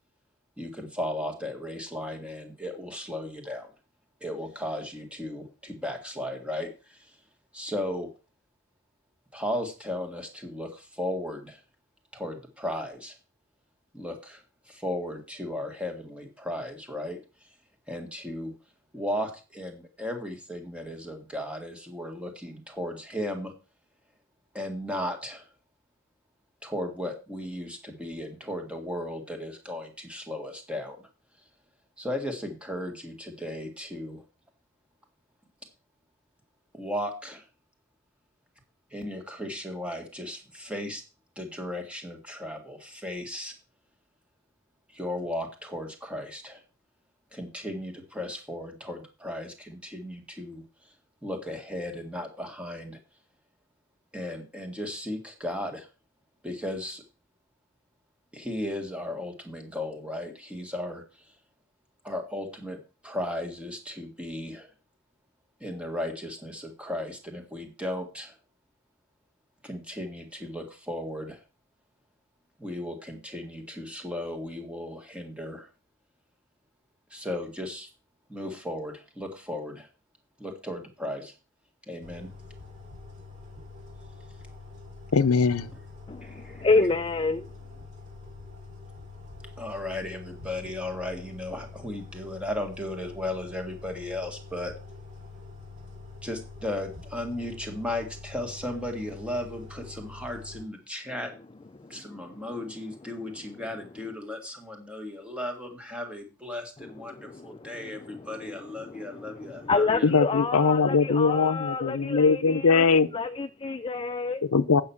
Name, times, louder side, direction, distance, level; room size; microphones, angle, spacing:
voice 1, 0.6-3.7 4.2-7.2 7.5-8.1 9.3-11.6 12.1-13.2 13.9-17.5 17.9-18.5 18.9-23.5 24.5-25.5 26.6-31.1 32.0-34.2 36.7-37.4 38.9-41.0 41.3-43.5 44.9-46.6 47.3-50.9 51.2-53.0 54.1-55.9 56.4-57.0 58.3-61.3 62.0-64.7 65.6-68.4 69.6-71.4 72.6-75.7 77.1-77.9 78.3-79.9 80.4-81.3 81.9-82.3 86.2-86.7 89.6-94.7 96.2-101.3 101.9-110.1, left 1 dB, 5° right, 1.8 m, -35 dB
sound 1, 82.0-100.6, left 3 dB, 35° right, 2.7 m, -45 dB
voice 2, 85.1-85.7 110.0-113.1 114.5-114.8, left 5 dB, 90° left, 0.6 m, -21 dB
voice 3, 86.1-87.5 101.7-102.7 103.3-103.4 106.8-112.9 113.1-114.4, left 4 dB, 25° left, 0.4 m, -30 dB
8.7 x 5.9 x 7.1 m
head